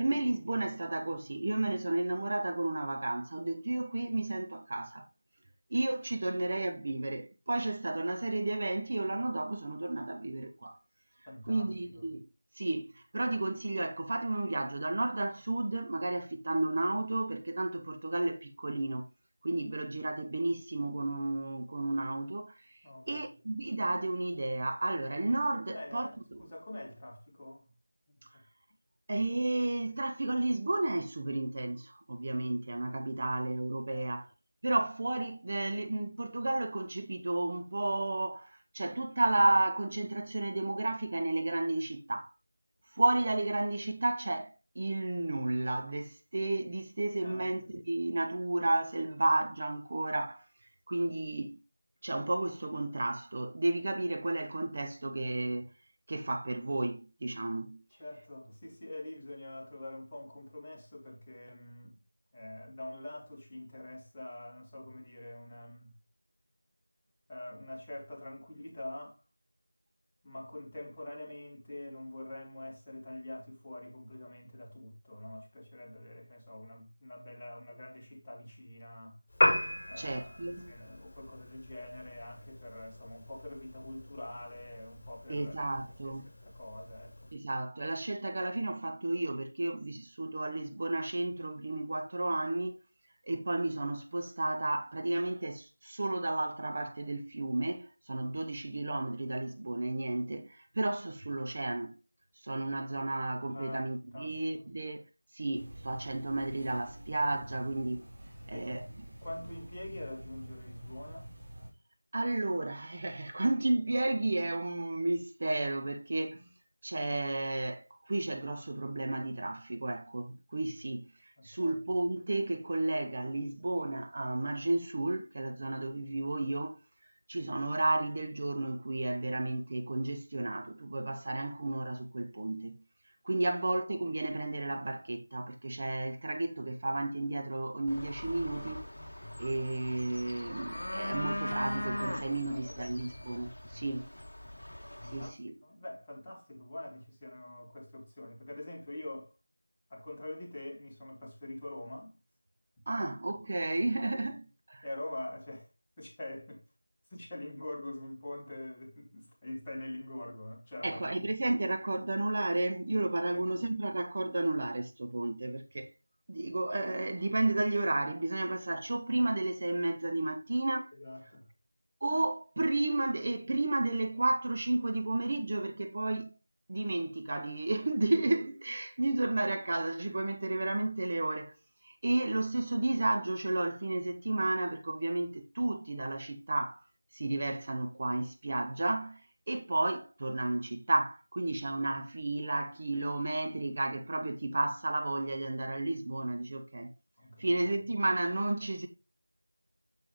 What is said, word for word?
Per me Lisbona è stata così, io me ne sono innamorata con una vacanza, ho detto io qui mi sento a casa, io ci tornerei a vivere. Poi c'è stata una serie di eventi e io l'anno dopo sono tornata a vivere qua. Fantastico. Quindi sì, però ti consiglio, ecco, fatemi un viaggio dal nord al sud, magari affittando un'auto, perché tanto il Portogallo è piccolino, quindi ve lo girate benissimo con un- con un'auto Ok. e vi date un'idea. Allora, il nord, Bene, Porto... scusa, com'è il traffico? E il traffico a Lisbona è super intenso, ovviamente, è una capitale europea, però fuori, eh, il Portogallo è concepito un po', c'è tutta la concentrazione demografica nelle grandi città. Fuori dalle grandi città c'è il nulla, deste- distese Ah, immense di natura selvaggia ancora, quindi c'è un po' questo contrasto. Devi capire qual è il contesto che, che fa per voi, diciamo. certo, sì, sì, e lì bisogna trovare un po' un compromesso perché mh, eh, da un lato ci interessa, non so come dire, una, eh, una certa tranquillità, ma contemporaneamente non vorremmo essere tagliati fuori completamente da tutto, no? Ci piacerebbe avere, che ne so, una, una bella, una grande città vicina, Certo, eh, se- o qualcosa del genere, anche per, insomma, un po' per vita culturale, un po' per qualsiasi esatto. altra cosa, ecco. Esatto, è la scelta che alla fine ho fatto io perché ho vissuto a Lisbona Centro i primi quattro anni e poi mi sono spostata praticamente s- solo dall'altra parte del fiume, sono dodici chilometri da Lisbona e niente, però sto sull'oceano, sono in una zona Ah, è completamente fantastico. verde, sì, sto a cento metri dalla spiaggia, quindi E eh, quanto impieghi a raggiungere Lisbona? allora, eh, quanti impieghi è un mistero perché c'è, qui c'è grosso problema di traffico, ecco, qui sì, Ok, sul ponte che collega Lisbona a Margensul, che è la zona dove vivo io, ci sono orari del giorno in cui è veramente congestionato, tu puoi passare anche un'ora su quel ponte. Quindi a volte conviene prendere la barchetta perché c'è il traghetto che fa avanti e indietro ogni dieci minuti e è molto pratico e con sei ah, minuti ma stai a dai, Lisbona. Sì, sì, sì. fantastico. Beh, fantastico, buona che ci siano queste opzioni, perché ad esempio io, al contrario di te, mi sono trasferito a Roma Ah, ok. e a Roma, cioè, se c'è se c'è l'ingorgo sul ponte, stai, stai nell'ingorgo, no? Ecco, Certo. hai presente il raccordo anulare? Io lo paragono sempre al raccordo anulare sto ponte perché dico, eh, dipende dagli orari, bisogna passarci o prima delle sei e mezza di mattina Esatto. o prima, de- e prima delle quattro cinque di pomeriggio perché poi dimentica di, di- di tornare a casa, ci puoi mettere veramente le ore. E lo stesso disagio ce l'ho il fine settimana perché ovviamente tutti dalla città si riversano qua in spiaggia e poi tornano in città. Quindi c'è una fila chilometrica che proprio ti passa la voglia di andare a Lisbona, dici ok, Ho fine capito. settimana non ci si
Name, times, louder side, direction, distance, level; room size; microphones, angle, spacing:
voice 1, 0.0-5.1 5.7-10.8 11.5-12.2 12.6-19.1 19.4-22.8 23.1-26.4 29.1-34.3 34.6-42.3 42.9-50.4 50.9-51.6 52.0-55.7 56.1-57.8 80.0-80.7 85.3-86.3 87.3-92.8 93.3-102.0 102.4-105.0 105.3-108.0 108.5-108.9 112.1-116.5 116.8-126.8 127.3-132.8 133.2-138.8 139.4-144.1 145.0-145.5 152.9-154.8 160.8-165.9 166.3-170.9 172.0-176.3 176.7-181.5 181.8-186.8 187.1-189.2 189.5-196.9 197.4-198.9, right 2 dB, 35° right, 0.7 m, -32 dB
voice 2, 11.2-12.1 22.8-23.3 25.7-27.7 28.3-28.4 33.9-34.1 47.2-47.5 57.9-62.0 62.3-65.9 67.3-69.2 70.2-79.2 79.9-85.7 86.0-87.3 103.5-104.7 108.5-108.7 109.2-111.3 121.4-121.8 142.5-143.0 145.0-149.3 149.9-152.1 152.9-153.1 154.8-155.7 156.0-156.6 157.1-161.2 163.3-163.8 170.9-171.5 197.2-197.6, left 1 dB, 10° left, 2.1 m, -45 dB
Piano, 79.3-87.3, left 1 dB, 30° left, 3.6 m, -36 dB
sound 1, 105.5-111.7, right 1 dB, 55° right, 2.7 m, -47 dB
sound 2, 137.9-145.3, left 1 dB, 70° left, 0.9 m, -40 dB
6.8 x 6.1 x 3.1 m
figure-of-eight pair, 170°, 0 cm